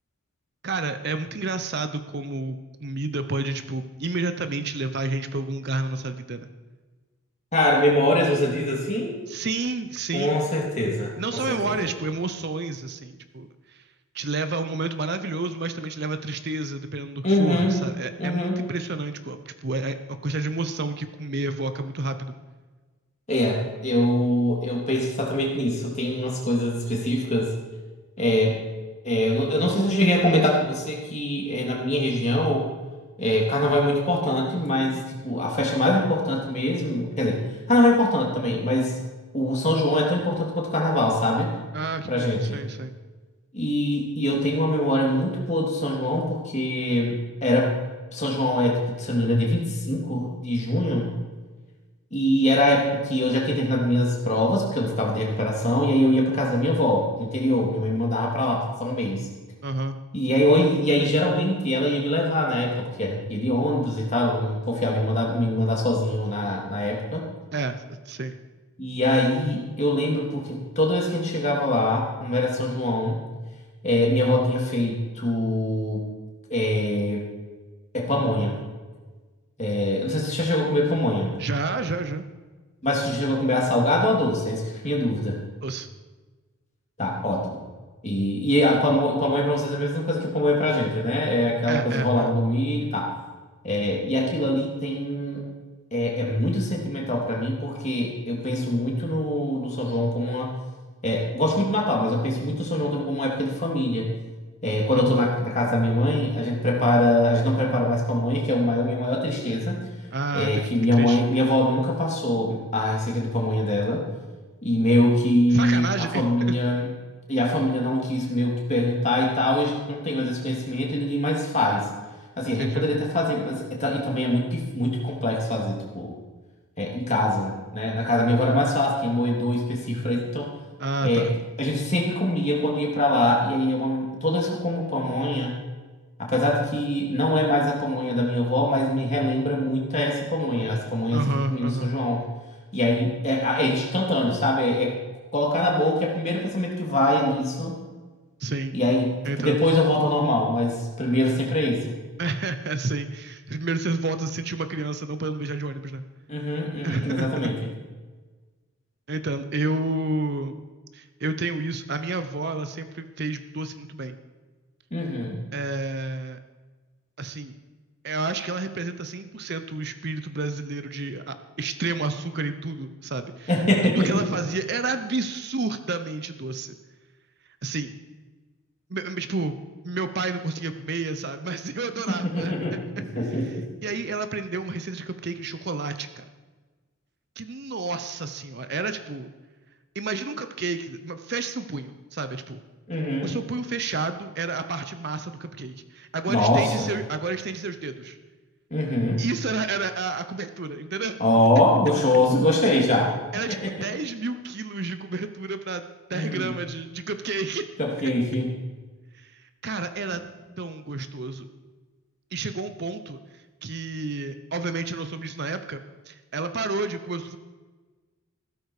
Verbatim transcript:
Cara, é muito engraçado como comida pode, tipo, imediatamente levar a gente pra algum lugar na nossa vida, né? Cara, memórias, você diz assim? Sim, Com sim. certeza, Não com só memórias, certeza. tipo, emoções, assim, tipo, te leva a um momento maravilhoso, mas também te leva a tristeza, dependendo do que for, sabe? Uhum, É, é muito uhum. impressionante, co- tipo, é, é a quantidade de emoção que comer evoca muito rápido. É, eu, eu penso exatamente nisso. Tem umas coisas específicas. É, é, eu, não eu não sei se eu cheguei a comentar com você que é, na minha região, é, carnaval é muito importante, mas tipo, a festa mais importante mesmo. Quer dizer, carnaval é importante também, mas o São João é tão importante quanto o carnaval, sabe? Ah, Pra que- sei, gente. sei. E, e eu tenho uma memória muito boa do São João, porque era. São João é, tipo, se eu não me engano, dia vinte e cinco de junho. E era a época que eu já tinha terminado minhas provas, porque eu estava de recuperação, e aí eu ia para casa da minha avó, no interior. Minha mãe me mandava para lá passar um mês. Aham. E aí, eu, e aí geralmente ela ia me levar na época, porque ia de ônibus e tal, eu não confiava em mandar, me mandar sozinho na, na época. É, sei. E aí eu lembro porque toda vez que a gente chegava lá, como era São João, é, minha avó tinha feito é, é pamonha. É, eu não sei se você já chegou a comer pamonha, Já, já, já. mas você chegou a comer a salgada ou a doce? É isso que eu fiquei em dúvida. Nossa. Tá, ótimo. E, e a pamonha, pamonha pra vocês é a mesma coisa que pamonha pra gente, né? É É, aquela coisa é. enrolada no milho e tá. É, e aquilo ali tem. É, é muito sentimental pra mim, porque eu penso muito no, no São João como uma. É, gosto muito do Natal, mas eu penso muito no São João como uma época de família. É, quando eu tô na, na casa da minha mãe, a gente prepara. A gente não prepara mais pamonha, que é uma, a minha maior tristeza. Ah, É, que, que que minha triste. mãe, minha avó nunca passou a receita de pamonha dela. E meio que a Sacanagem. família. E a família não quis meio que perguntar e tal, e a gente não tem mais esse conhecimento e ninguém mais faz. Assim, a gente Entendi. poderia até fazer, mas é ta- e também é muito, dif- muito complexo fazer, tipo, é, em casa, né? Na casa da minha avó era mais fácil, tinha moedor específico, pra isso. Então, Ah, tá. é, a gente sempre comia quando ia pra lá, e aí é uma, toda vez que eu como pamonha, apesar de que não é mais a pamonha da minha avó, mas me relembra muito essa pamonha, as pamonhas que eu Aham, comi no São aham. João. E aí é, é instantâneo, sabe? É, é colocar na boca, é o primeiro pensamento que vai nisso. Sim. E aí, tipo, Entendo. depois eu volto ao normal, mas primeiro sempre é esse. Sim. Primeiro você volta a se sentir uma criança não podendo beijar de ônibus, né? Uhum, uhum, exatamente. Então, eu eu tenho isso. A minha avó, ela sempre fez doce muito bem. Uhum, É, assim, eu acho que ela representa cem por cento o espírito brasileiro de ah, extremo açúcar em tudo, sabe? Tudo que ela fazia era absurdamente doce. Assim, me- tipo, meu pai não conseguia comer, sabe? Mas eu adorava. E aí ela aprendeu uma receita de cupcake de chocolate, cara. Que, nossa senhora, era tipo, imagina um cupcake, feche seu punho, sabe? Tipo, o seu uhum. punho fechado era a parte massa do cupcake. Agora estende, seu, Nossa. agora estende seus dedos. Uhum. Isso era, era a, a cobertura, entendeu? Ó, gostoso, gostei já. Era tipo dez mil quilos de cobertura pra dez gramas Uhum. de, de cupcake. Cupcake. Cara, era tão gostoso. E chegou um ponto que, obviamente, eu não soube disso na época, ela parou de comer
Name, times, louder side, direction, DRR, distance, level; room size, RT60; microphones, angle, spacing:
voice 1, 0.6-6.5 9.3-10.4 11.2-13.8 14.1-22.3 41.7-42.9 59.6-60.0 67.5-68.4 81.4-82.3 85.6-85.9 91.7-92.3 104.9-105.2 110.1-111.2 115.5-116.5 122.5-122.9 128.3-128.6 130.8-131.4 141.1-141.9 148.4-148.8 149.2-149.6 152.2-156.0 156.8-157.5 159.1-160.6 160.9-164.1 165.5-166.4 167.2-167.5 168.0-173.6 173.8-176.7 177.6-177.9 178.9-179.6 179.8-182.8 183.3-183.6 183.8-186.2 187.4-189.3 189.9-192.6 193.2-198.2 199.2-201.2 203.3-207.6 209.2-210.2 210.6-211.5 212.3-213.2 213.6-215.8 216.1-217.4, right 3 dB, 50° right, 11 dB, 0.7 m, -30 dB
voice 2, 7.5-9.1 10.1-11.9 17.2-17.8 18.2-18.6 23.3-27.5 28.2-28.6 29.0-32.7 33.2-38.9 39.3-41.5 42.1-42.6 43.5-47.7 48.1-51.2 52.1-59.3 60.1-67.2 68.8-73.2 73.8-76.0 76.5-77.2 77.9-78.6 79.6-81.4 82.8-85.4 87.0-87.6 88.0-93.1 93.6-95.4 95.9-100.5 101.0-104.1 104.6-109.8 110.3-114.1 114.6-116.9 117.3-121.8 122.4-126.2 126.8-130.5 131.0-131.3 131.6-135.6 136.2-141.2 141.5-142.2 142.7-144.9 145.3-147.8 148.7-149.1 149.4-152.0 156.3-157.5 164.9-165.4 173.5-174.2 182.1-182.8 183.1-183.6 192.9-193.3 196.3-196.9 198.7-199.2 201.2-203.1 203.5-203.7 206.1-206.6 207.8-208.5, left 1 dB, 30° left, -1 dB, 3.2 m, -23 dB
15.5 x 13.0 x 4.9 m, 1.3 s
head